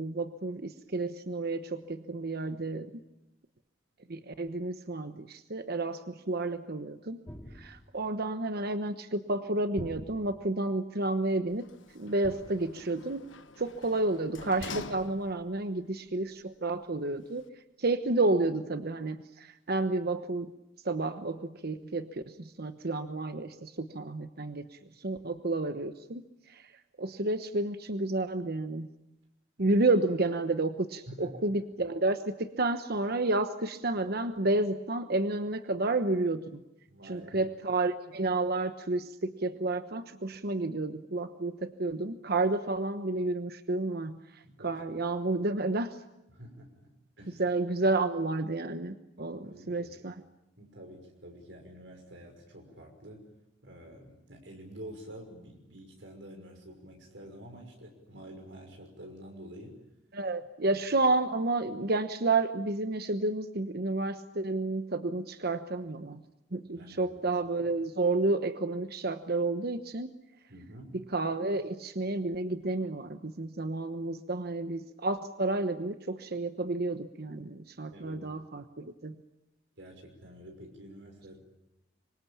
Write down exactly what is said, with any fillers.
Vapur iskelesin oraya çok yakın bir yerde bir evimiz vardı işte. Erasmuslularla kalıyordum. Oradan hemen evden çıkıp vapura biniyordum. Vapurdan tramvaya binip Beyazıt'a geçiyordum. Çok kolay oluyordu. Karşıda kalmama rağmen gidiş geliş çok rahat oluyordu. Keyifli de oluyordu tabii hani. Hem bir vapur sabah vapur keyfi yapıyorsun. Sonra tramvayla işte Sultanahmet'ten geçiyorsun. Okula varıyorsun. O süreç benim için güzeldi yani. Yürüyordum genelde de okul çık okul bitti yani ders bittikten sonra yaz kış demeden Beyazıt'tan Eminönü'ne kadar yürüyordum. Çünkü hep tarihi binalar, turistik yapılar falan çok hoşuma gidiyordu. Kulaklığı takıyordum. Karda falan bile yürümüşlüğüm var. Kar, yağmur demeden. Güzel güzel anılardı yani o süreçler. Tabii ki tabii ki yani üniversite hayatı çok farklı. Ee, yani elimde olsa bir, bir iki tane daha üniversite okumak isterdim ama işte malum hayat şartlarından dolayı. Evet. Ya şu an ama gençler bizim yaşadığımız gibi üniversitenin tadını çıkartamıyorlar. Çok Evet. daha böyle zorlu ekonomik şartlar olduğu için Hı hı. bir kahve içmeye bile gidemiyorlar. Bizim zamanımızda hani biz az parayla bile çok şey yapabiliyorduk yani. Evet. Şartlar daha farklıydı. Gerçekten öyle. Peki üniversite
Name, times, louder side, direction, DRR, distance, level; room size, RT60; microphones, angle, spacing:
voice 1, 0.0-2.9 4.1-7.2 7.5-11.7 11.9-13.2 13.6-17.4 17.8-20.5 20.8-24.6 25.0-26.7 27.0-28.9 29.6-36.6 37.1-46.0 47.4-50.1 60.1-66.2 66.5-70.1 70.9-79.2, right 2 dB, 55° right, 9 dB, 1.1 m, -31 dB
sound 1, 7.3-8.1 9.8-10.6 12.2-12.9 14.6-15.2, equal, 10° left, 2.2 m, -46 dB
Sliding door, 11.5-15.6 16.1-16.2, left 4 dB, 90° left, 1.3 m, -46 dB
voice 2, 31.1-31.4 36.9-37.4 44.4-44.8 46.3-47.4 49.2-49.9 50.6-53.3 53.6-59.8 66.8-67.2 70.5-71.0 77.9-78.2 79.8-81.4, equal, 70° right, 3 dB, 5.9 m, -48 dB
26.0 x 24.5 x 8.6 m, 0.90 s
head